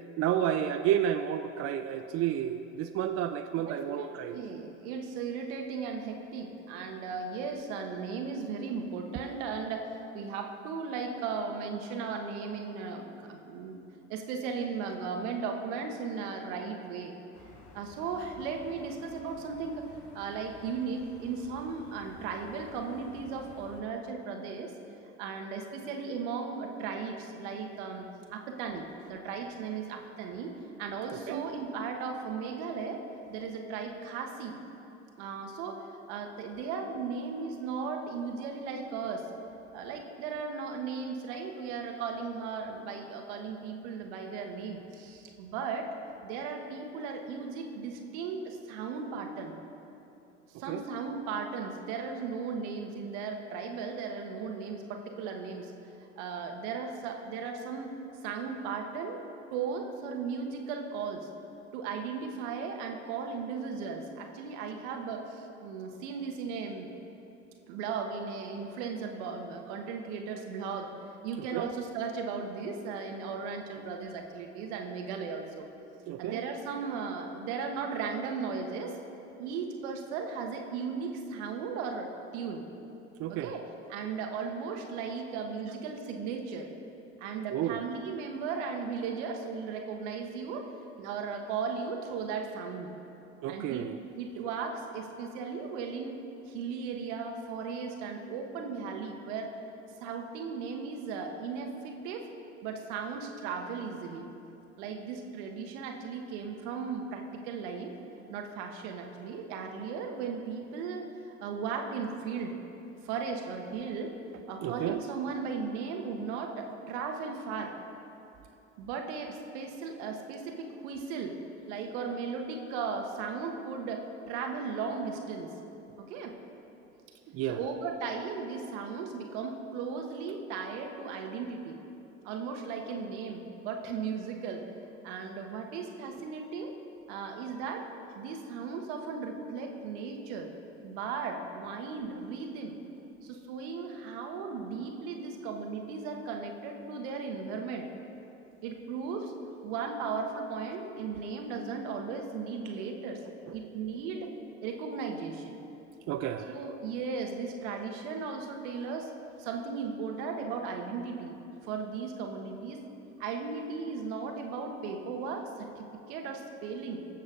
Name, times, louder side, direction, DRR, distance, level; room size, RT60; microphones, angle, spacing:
voice 1, 0.2-4.4 31.1-31.5 50.7-50.8 71.4-71.7 76.1-76.4 83.2-83.5 87.5-87.8 93.4-94.0 114.6-115.0 127.3-127.6 153.5-153.6 156.1-156.6, right 10 dB, 40° right, 7 dB, 0.4 m, -31 dB
voice 2, 3.6-13.8 14.1-17.1 17.7-19.8 20.1-24.7 25.2-30.5 30.8-33.0 33.3-34.5 35.2-35.8 36.1-39.3 39.7-45.9 46.2-49.6 50.6-55.7 56.2-58.0 58.2-59.2 59.5-61.3 61.7-66.9 67.7-70.9 71.2-75.7 76.2-79.0 79.4-82.6 83.3-83.6 83.9-86.7 87.2-90.7 91.0-92.9 93.5-93.9 94.2-96.2 96.5-99.5 100.0-102.3 102.6-104.3 104.8-107.9 108.3-111.0 111.4-112.6 113.0-114.1 114.5-117.8 118.8-121.4 121.7-125.5 126.0-126.3 127.5-131.8 132.2-134.6 135.0-136.7 137.1-137.9 138.1-140.5 140.8-142.8 143.2-147.9 148.6-149.3 149.6-153.2 153.5-154.3 154.6-155.6 156.5-159.1 159.4-161.4 161.6-162.8 163.2-167.0, right 5 dB, 70° right, 3 dB, 1.1 m, -36 dB
sound 1, 17.3-23.8, left 2 dB, 50° left, 1.3 m, -53 dB
21.5 x 7.2 x 2.5 m, 3.0 s
hypercardioid pair, 65°, 36 cm